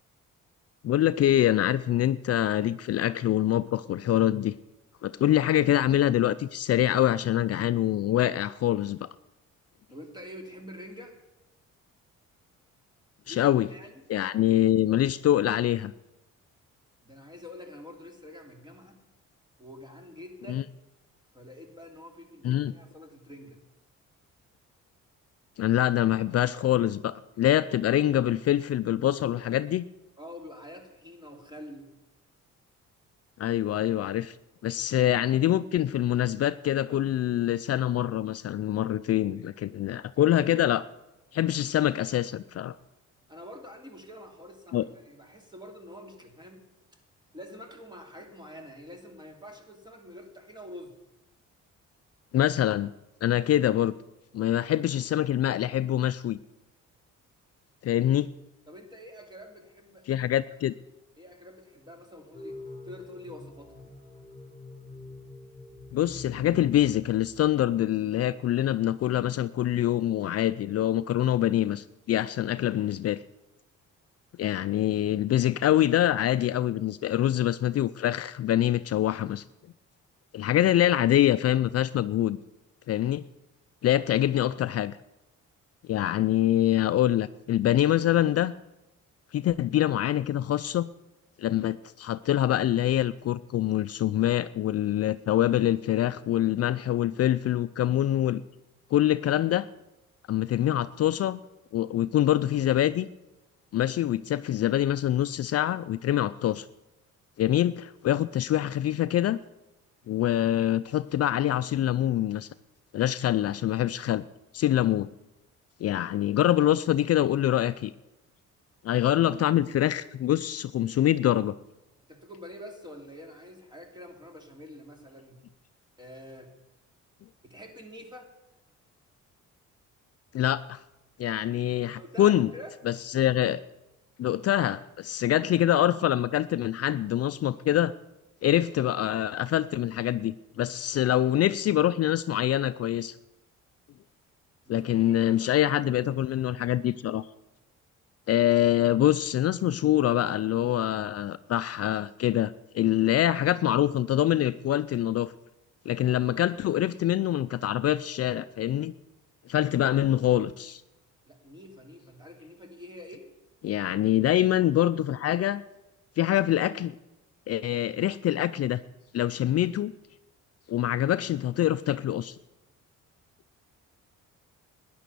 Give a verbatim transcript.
بقول لك ايه، انا عارف ان انت ليك في الاكل والمطبخ والحوارات دي. ما تقول لي حاجه كده اعملها دلوقتي في السريع قوي عشان انا جعان وواقع خالص بقى. طب انت ايه بتحب الرنجة؟ مش قوي يعني، ماليش تقل عليها. ده انا عايز اقول لك انا برضو لسه راجع من الجامعة وجعان مم. جدا. فلقيت بقى ان هو في في البيت مم. هنا سلطة رنجة. لا ده ما بحبهاش خالص بقى، لا بتبقى رنجه بالفلفل بالبصل والحاجات دي. اه، وبيبقى عليها طحينة وخل. ايوه ايوه عارف، بس يعني دي ممكن في المناسبات كده كل سنه مره مثلا مرتين، لكن اكلها كده لا. ما بحبش السمك اساسا ف انا برضو عندي مشكلة مع حوار السمك ده، يعني بحس برضو ان هو مش فاهم. لازم اكله مع حاجات معينة، يعني لازم ما ينفعش اكل السمك من غير طحينة ورز. مثلا انا كده برضه ما بحبش السمك المقلي، احبه مشوي. فاهمني؟ طب انت ايه اكلات بتحب في يعني؟ حاجات كده. ايه اكلات بتحبها مثلا وتقول لي تقدر تقول لي وصفاتها؟ بص الحاجات البيزك الستاندرد اللي هي كلنا بناكلها مثلا كل يوم وعادي، اللي هو مكرونه وبانيه مثلا، دي احسن اكله بالنسبه لي. يعني البيزك قوي ده عادي قوي بالنسبه لي، رز بسمتي وفراخ بانيه متشوحه مثلا. الحاجات اللي هي العاديه، فاهم؟ ما فيهاش مجهود. فاهمني؟ اللي هي بتعجبني اكتر حاجه. يعني هقول لك البانيه مثلا ده في تتبيلة معينة كده خاصة، لما تتحط لها بقى اللي هي الكركم والسماق والتوابل الفراخ والملح والفلفل والكمون وكل الكلام ده، أما ترميه على الطاسة و- ويكون برضو فيه زبادي. ماشي، ويتساب في الزبادي مثلا نص ساعة ويترمي على الطاسة. جميل. وياخد تشويحة خفيفة كده، وتحط بقى عليه عصير ليمون مثلا. بلاش خل عشان ما بحبش خل، عصير ليمون. يعني جرب الوصفة دي كده وقول لي رأيك ايه. هيغير لك طعم الفراخ بص خمسمية درجة. انت بتاكل بانيه بس ولا ايه؟ انا عايز حاجات كده، مكرونه بشاميل مثلا. آه. بتحب النيفه؟ لا يعني ح- دقتها قبل كنت كده؟ بس غ- دقتها، بس جات لي كده قرفة لما اكلت من حد مصمت كده. قرفت بقى، قفلت من الحاجات دي، بس لو نفسي بروح لناس معينة كويسة. لكن مين مش مثلا؟ أي حد بقيت آكل منه الحاجات دي بصراحة. آه بص ناس مشهورة بقى اللي هو بحة كده، اللي هي حاجات معروفة انت ضامن الكواليتي النظافة. لكن لما اكلته قرفت منه من كانت عربية في الشارع، فاهمني؟ قفلت بقى منه خالص. لا، نيفه نيفه، انت عارف النيفه دي ايه هي ايه؟ يعني دايما برضو في حاجة، في حاجة في الأكل. آه ريحة الأكل ده لو شميته وما عجبكش انت هتقرف تاكله أصلا.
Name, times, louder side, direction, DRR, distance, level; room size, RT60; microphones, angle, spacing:
voice 1, 0.8-4.5 5.0-9.1 13.3-13.7 14.1-15.9 20.5-20.6 22.4-22.7 25.6-29.8 33.4-34.4 34.6-40.8 41.3-42.8 44.7-44.8 52.3-52.9 53.2-53.9 54.3-56.4 57.8-58.3 60.1-60.7 65.9-73.2 74.4-79.4 80.3-82.4 82.9-83.2 83.8-85.0 85.8-88.5 89.3-90.9 91.4-98.4 98.9-99.7 100.3-101.4 101.7-103.1 103.7-106.7 107.4-109.4 110.1-112.5 112.9-114.2 114.5-115.1 115.8-117.9 118.8-121.5 130.3-130.8 131.2-132.5 132.9-133.6 134.2-137.9 138.4-143.2 144.7-147.3 148.3-155.3 155.9-158.9 159.5-160.8 163.6-165.6 166.2-166.9 167.5-168.8 169.1-169.9 170.7-172.4, left 12 dB, 55° left, 14 dB, 0.5 m, -25 dB
voice 2, 9.9-11.2 13.2-13.4 13.7-14.0 17.0-19.0 19.6-20.6 21.3-23.6 30.2-31.9 43.3-46.7 47.3-50.9 58.7-60.2 61.2-62.6 62.8-63.9 122.1-125.4 126.0-126.5 127.4-128.3 132.0-132.7 144.6-145.6 161.3-163.3, left 1 dB, 15° right, 4 dB, 2.8 m, -46 dB
sound 1, 62.3-67.7, left 2 dB, 20° left, 4.7 m, -45 dB
12.5 x 10.5 x 6.9 m, 0.97 s
cardioid pair, 90°, 30 cm